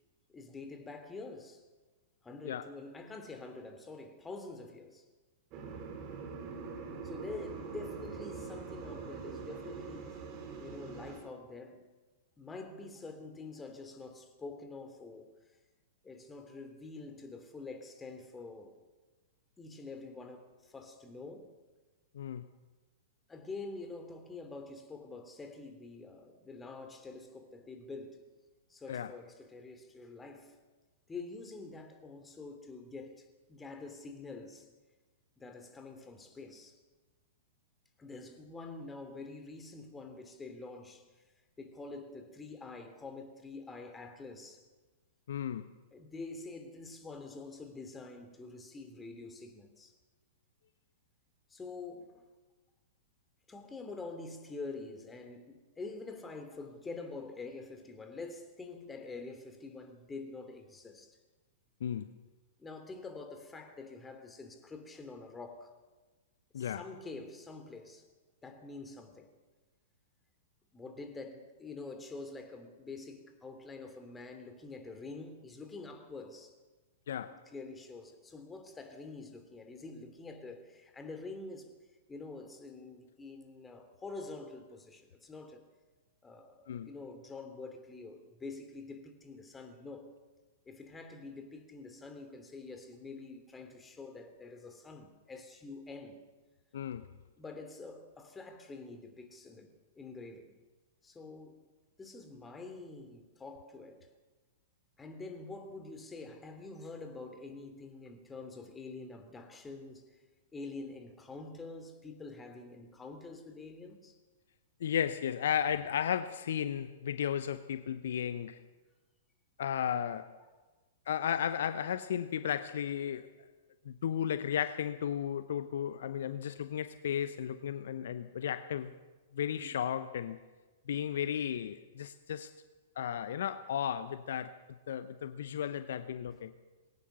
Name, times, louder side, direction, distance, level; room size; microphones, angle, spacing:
voice 1, 0.3-1.6 2.2-5.0 7.0-10.2 10.6-11.9 12.4-15.3 16.0-18.7 19.6-21.5 23.3-28.2 28.7-30.6 31.1-34.7 35.4-36.8 38.0-41.1 41.6-44.6 45.9-49.9 51.5-52.2 53.5-61.2 62.6-65.7 66.5-68.0 68.4-69.3 70.7-76.5 77.5-81.7 82.1-85.6 86.2-90.1 90.7-96.2 97.4-100.5 101.0-101.6 102.0-104.1 105.0-110.2 110.5-114.2 129.6-129.8, left 3 dB, 15° left, 3.0 m, -46 dB
sound 1, 5.5-11.2, right 5 dB, 40° right, 4.5 m, -43 dB
voice 2, 22.1-22.5 28.9-29.1 45.3-45.7 61.8-62.1 66.5-66.8 77.1-77.4 86.7-86.9 96.7-97.0 114.8-118.6 119.6-120.4 121.1-123.3 123.8-129.0 129.3-130.4 130.9-132.5 133.0-134.6 134.9-136.5, left 9 dB, 65° left, 0.8 m, -34 dB
21.5 x 17.5 x 6.9 m
figure-of-eight pair, 105°, 0 cm